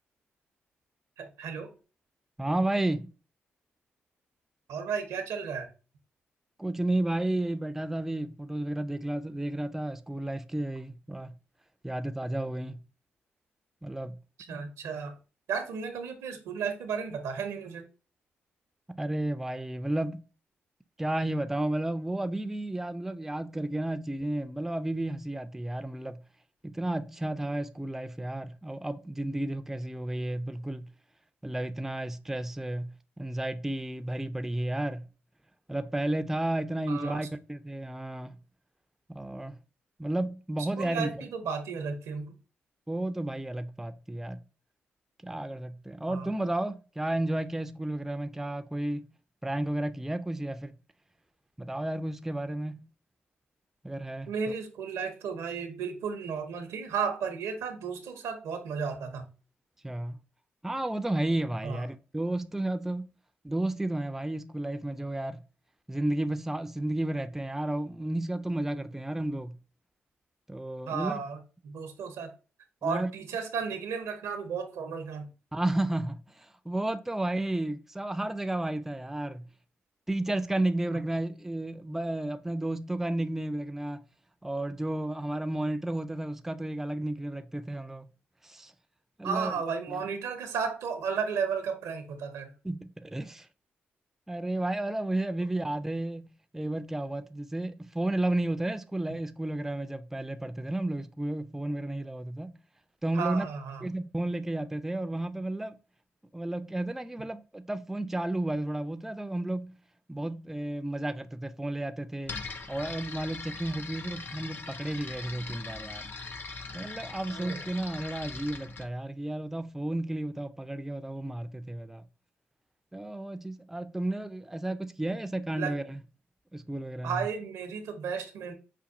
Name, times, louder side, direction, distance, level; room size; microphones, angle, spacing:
voice 1, 1.2-1.7 4.7-5.7 14.5-15.1 15.5-17.8 36.9-37.3 40.8-42.3 46.1-46.3 54.3-59.2 61.6-61.8 70.9-71.4 71.6-72.3 72.8-75.3 89.2-92.5 103.2-103.8 117.3-117.6 125.6-125.8 127.0-128.5, right 6 dB, 80° right, 0.7 m, -34 dB
voice 2, 2.4-3.1 6.6-11.3 11.8-12.8 13.8-14.2 14.5-14.6 18.9-20.2 21.0-26.2 26.6-30.9 31.4-32.9 33.2-35.0 35.7-38.4 39.1-39.6 40.0-41.3 42.9-44.4 45.2-49.1 49.4-50.7 51.6-52.8 53.8-54.3 59.8-60.2 60.6-63.1 63.4-65.4 65.9-69.6 70.5-71.2 72.8-73.1 75.5-79.4 80.1-84.0 84.4-88.1 88.4-88.7 89.2-89.5 89.9-90.1 92.6-93.5 94.3-102.5 103.0-103.5 103.8-105.8 106.3-109.7 110.1-112.4 112.7-116.0 116.7-122.0 122.9-126.0 126.5-127.3, right 1 dB, 5° right, 0.3 m, -32 dB
sound 1, 112.2-118.9, left 4 dB, 40° left, 0.6 m, -41 dB
5.1 x 2.3 x 2.6 m
supercardioid pair, 50°, 5 cm